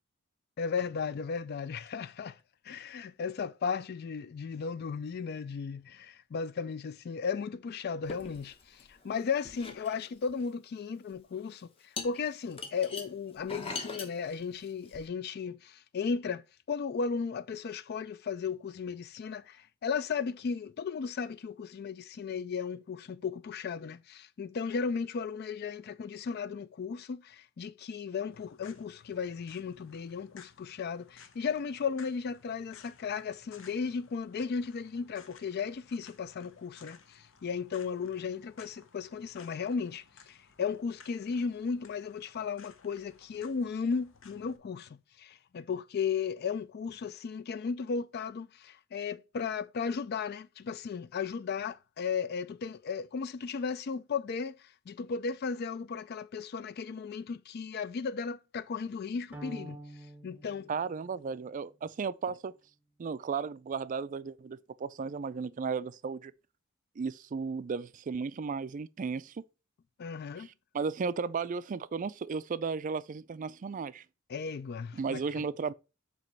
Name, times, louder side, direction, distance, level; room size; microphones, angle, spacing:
voice 1, 0.6-2.4 2.6-59.8 60.2-60.7 70.0-70.5 74.3-75.2, left 5 dB, 50° left, 0.3 m, -35 dB
sound 1, 8.0-9.1 9.4-10.5 11.2-11.4 12.0-15.1, left 3 dB, 25° left, 0.9 m, -41 dB
sound 2, 28.3-44.6, left 6 dB, 65° left, 0.8 m, -58 dB
sound 3, 59.3-61.6, right 1 dB, 10° right, 0.9 m, -48 dB
voice 2, 60.7-62.5 63.0-66.3 67.0-69.4 70.4-74.0 74.9-75.7, right 5 dB, 40° right, 0.3 m, -35 dB
7.5 x 2.9 x 5.4 m
head